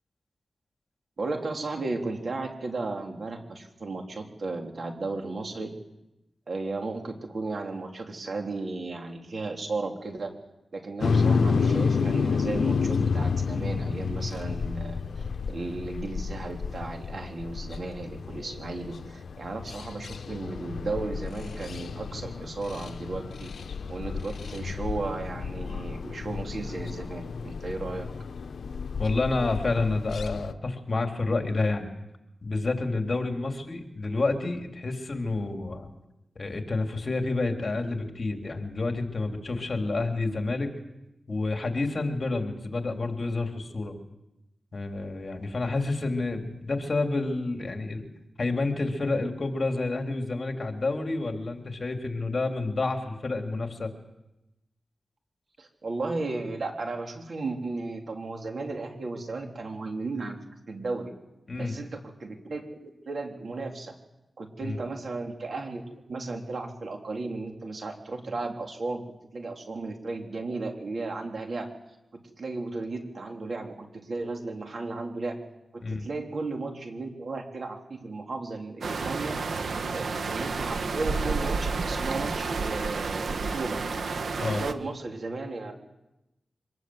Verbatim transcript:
بقول لك يا صاحبي، كنت قاعد كده امبارح بشوف الماتشات بتاع الدوري المصري. هي ممكن تكون يعني الماتشات السنة دي يعني فيها إثارة وكده، لكن أنا بصراحة مش شايفها إن زي الماتشات بتاعت زمان، أيام مثلا الجيل الذهبي بتاع الأهلي والزمالك والإسماعيلي. يعني أنا بصراحة بشوف إن الدوري زمان كان أكثر إثارة عن دلوقتي، وإن دلوقتي مش هو يعني مش هو مثير زي زمان. أنت إيه رأيك؟ والله انا فعلا أت- اتفق معاك في الرأي ده يعني. بالذات ان الدوري المصري دلوقتي تحس انه التنافسية فيه بقت اقل بكتير. يعني دلوقتي انت ما بتشوفش الا اهلي زمالك، وحديثا بيراميدز بدأ برضو يظهر في الصورة. آه، يعني فانا حاسس ان ده بسبب ال... يعني ال- هيمنة الفرق الكبرى زي الاهلي والزمالك على الدوري، ولا انت شايف انه ده من ضعف الفرق المنافسة؟ والله لا، انا بشوف ان طب ما هو زمان الاهلي والزمالك كانوا مهيمنين على فكره الدوري، بس انت امم كنت بتلاقي فرق منافسه. كنت انت مثلا كاهلي تروح مثلا تلعب في الاقاليم، ان انت مثلا تروح تلعب اسوان، كنت تلاقي اسوان من الفرق الجميله اللي هي عندها لعب. كنت تلاقي بتروجيت عنده لعب، كنت تلاقي غزل المحله عنده لعب. كنت امم تلاقي كل ماتش ان انت رايح تلعب فيه في المحافظه الثانيه، ان انت حرفيا كل ماتش تحس ان هو ماتش آه، بطوله. اه. الدوري المصري زمان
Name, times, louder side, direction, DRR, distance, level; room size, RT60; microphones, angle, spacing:
voice 1, 1.2-5.7 6.5-10.3 10.7-23.5 23.9-28.1 55.6-60.4 60.7-61.1 61.6-63.9 64.4-65.8 66.1-69.0 69.3-71.7 72.1-75.4 75.7-79.4 79.9-83.8 84.4-85.8, right 3 dB, 60° right, 3 dB, 3.4 m, -35 dB
sound 1, 11.0-30.5, left 5 dB, 85° left, 0.8 m, -30 dB
voice 2, 29.0-31.9 32.4-35.9 36.3-40.7 41.3-44.0 44.7-48.1 48.4-53.9 61.5-61.7 64.6-64.8 75.8-76.0 84.4-84.6, left 3 dB, 45° left, 3 dB, 3.3 m, -29 dB
sound 2, 78.8-84.7, right 4 dB, 80° right, 1.2 m, -30 dB
25.0 x 19.5 x 7.9 m, 0.93 s
wide cardioid pair, 80°, 0 cm